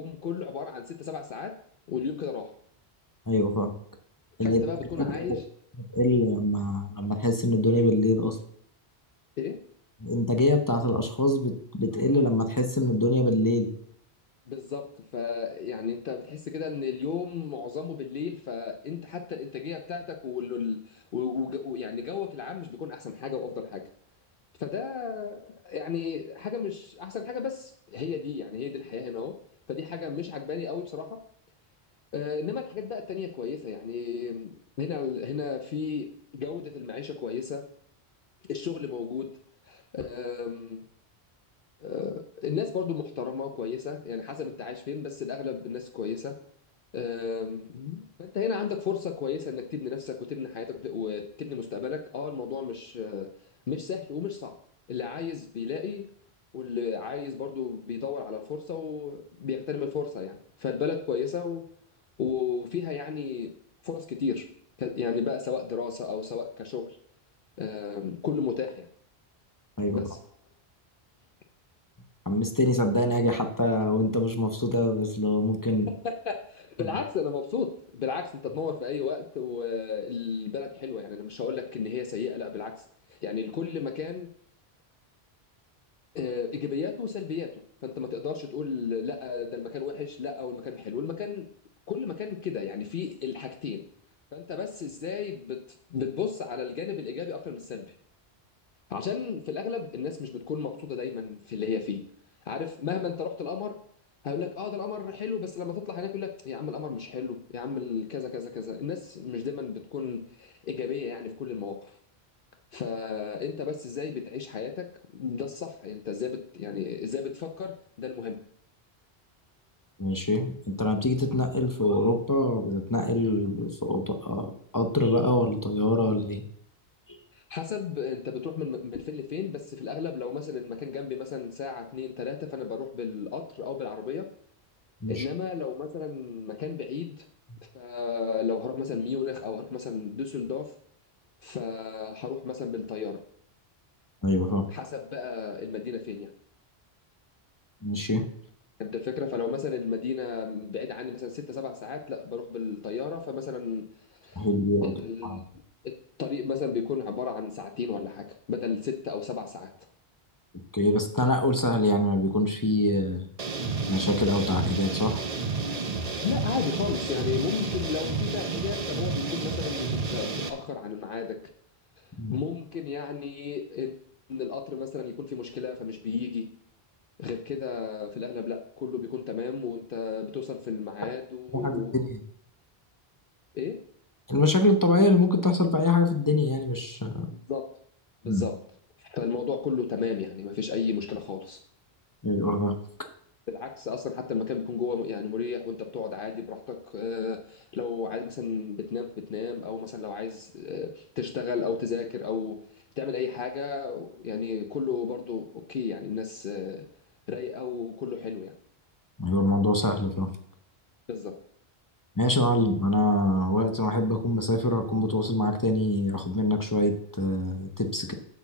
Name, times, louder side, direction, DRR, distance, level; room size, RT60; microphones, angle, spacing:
voice 1, 0.0-1.5 1.9-2.5 4.4-5.4 9.4-9.6 14.5-14.9 15.1-23.8 24.6-29.4 29.7-31.1 32.1-37.6 38.5-39.3 39.7-40.8 41.8-46.4 46.9-53.3 53.7-54.6 54.9-56.0 56.5-61.6 62.2-63.5 63.8-64.5 64.8-66.9 67.6-68.9 69.9-70.2 76.0-84.3 86.1-87.5 87.8-91.4 91.9-93.8 94.3-95.6 95.9-97.9 98.9-102.0 102.5-103.7 104.2-112.0 112.7-114.9 115.1-118.4 127.3-134.3 135.1-137.3 137.7-140.7 141.4-143.2 144.7-146.3 148.8-153.8 154.1-154.5 154.8-155.4 155.8-155.9 156.2-159.7 166.2-171.4 172.3-173.9 174.3-176.5 177.2-181.9 183.5-183.8 187.3-187.6 188.2-188.6 189.0-191.6 193.5-206.9 207.3-208.5 211.1-211.3, left 6 dB, 60° left, 5 dB, 0.8 m, -33 dB
voice 2, 3.3-3.7 4.4-4.6 5.0-5.4 5.9-8.4 10.0-13.7 69.8-70.0 72.3-75.9 120.0-126.4 135.0-135.2 144.2-144.7 147.8-148.2 154.4-154.9 155.3-155.4 160.7-163.3 163.9-165.2 172.2-172.3 181.5-182.2 184.3-187.3 188.2-188.4 192.2-192.7 209.2-210.3 212.2-218.1, left 1 dB, 25° left, 6 dB, 0.6 m, -25 dB
sound 1, 163.4-170.5, right 4 dB, 40° right, 0.9 m, -31 dB
8.2 x 4.7 x 7.0 m, 0.64 s
omnidirectional pair, 1.1 m